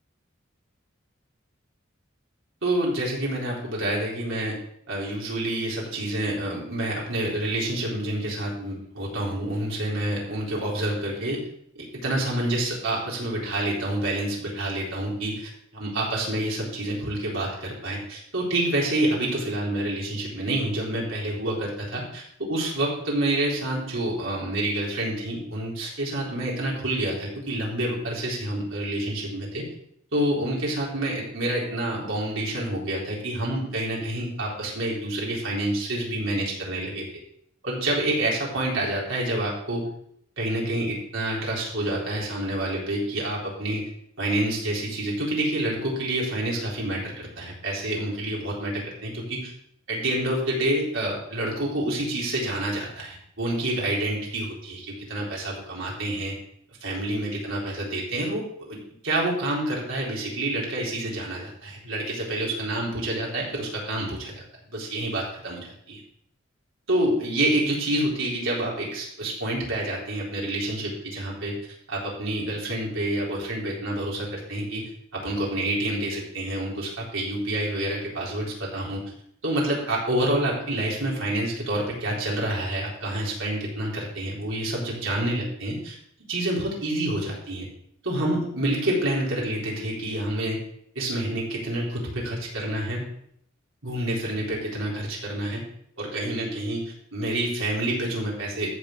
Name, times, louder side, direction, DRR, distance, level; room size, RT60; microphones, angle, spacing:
voice 1, 2.6-4.6 4.9-11.4 11.7-29.6 30.1-37.0 37.6-39.9 40.4-43.9 44.2-49.5 49.9-56.3 56.8-64.4 64.7-66.0 66.9-71.6 71.9-79.0 79.4-86.0 86.3-87.7 88.0-90.6 91.0-93.0 93.8-95.6 96.0-98.8, right 1 dB, 90° right, -4 dB, 4.0 m, -28 dB
14.0 x 4.6 x 6.3 m, 0.70 s
head